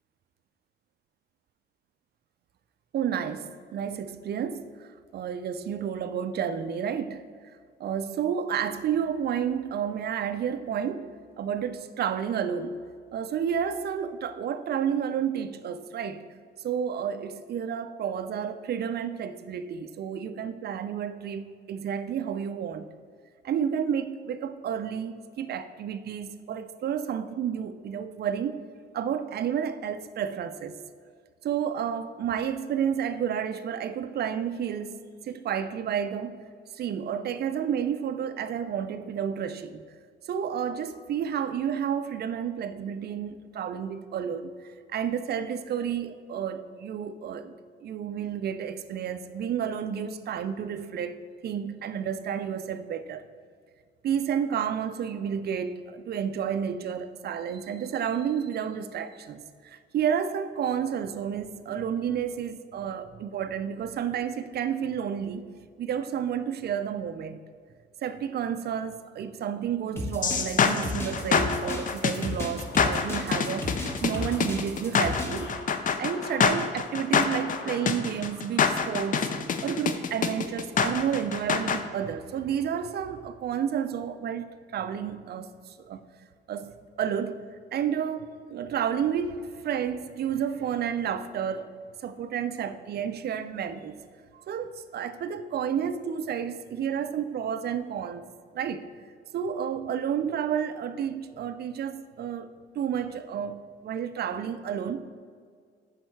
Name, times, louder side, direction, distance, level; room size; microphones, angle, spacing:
voice 1, 2.9-7.3 7.8-12.8 13.1-16.2 16.6-22.9 23.4-28.6 28.9-30.8 31.4-36.4 36.7-39.8 40.2-47.5 47.8-53.2 54.0-65.5 65.8-67.4 68.0-75.6 76.0-79.3 79.6-86.0 86.5-87.4 87.7-91.7 92.0-93.9 94.3-98.2 98.5-98.9 99.3-105.0, right 8 dB, 55° right, 0.4 m, -31 dB
sound 1, 70.0-75.4, left 1 dB, 10° left, 1.1 m, -33 dB
sound 2, 70.2-81.8, left 6 dB, 40° left, 0.5 m, -26 dB
tv static slowed down and looped kinda, 71.0-79.7, left 3 dB, 75° left, 0.8 m, -46 dB
6.3 x 4.2 x 4.5 m
cardioid pair, 90°, 20 cm